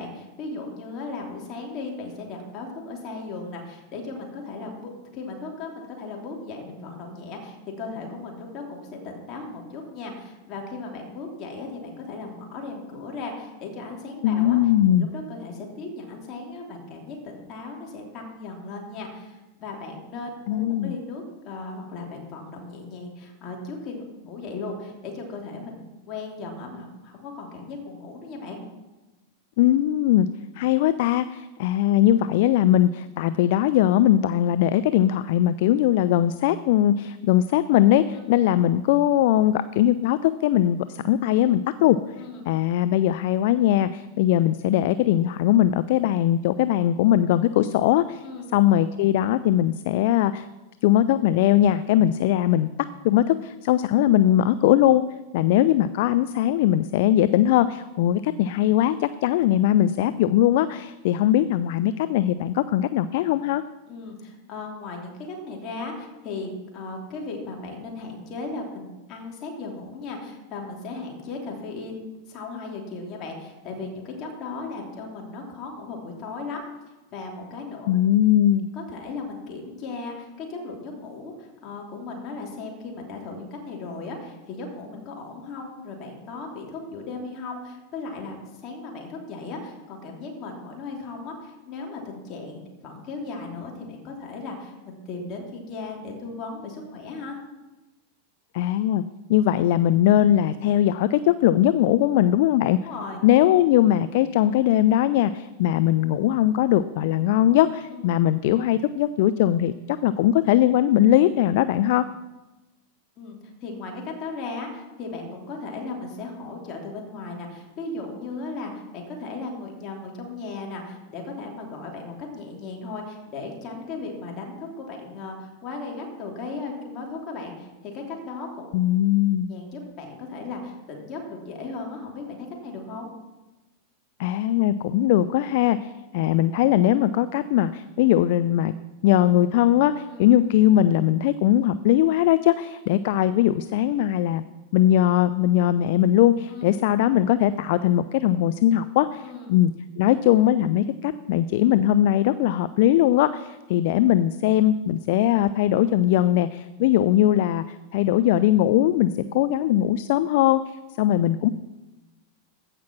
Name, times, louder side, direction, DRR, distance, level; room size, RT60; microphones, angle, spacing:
voice 1, 0.0-14.6 15.0-28.6 38.1-38.2 42.2-42.5 48.2-48.4 63.9-76.6 77.1-77.9 78.7-88.4 88.6-97.4 102.8-103.2 107.9-108.1 113.2-128.7 129.5-133.1 140.0-140.3 146.5-146.7 149.2-149.6, left 3 dB, 35° left, 0 dB, 3.1 m, -36 dB
voice 2, 14.2-15.1 20.5-21.0 29.6-30.3 30.6-42.0 42.5-48.2 48.5-50.5 50.8-52.7 53.0-55.0 55.3-63.6 77.9-78.7 98.5-99.0 99.3-102.8 103.2-112.0 128.7-129.5 134.2-138.7 139.0-144.4 144.7-161.5, left 12 dB, 50° left, 14 dB, 0.4 m, -20 dB
15.5 x 5.9 x 6.1 m, 1.1 s
figure-of-eight pair, 90°, 0 cm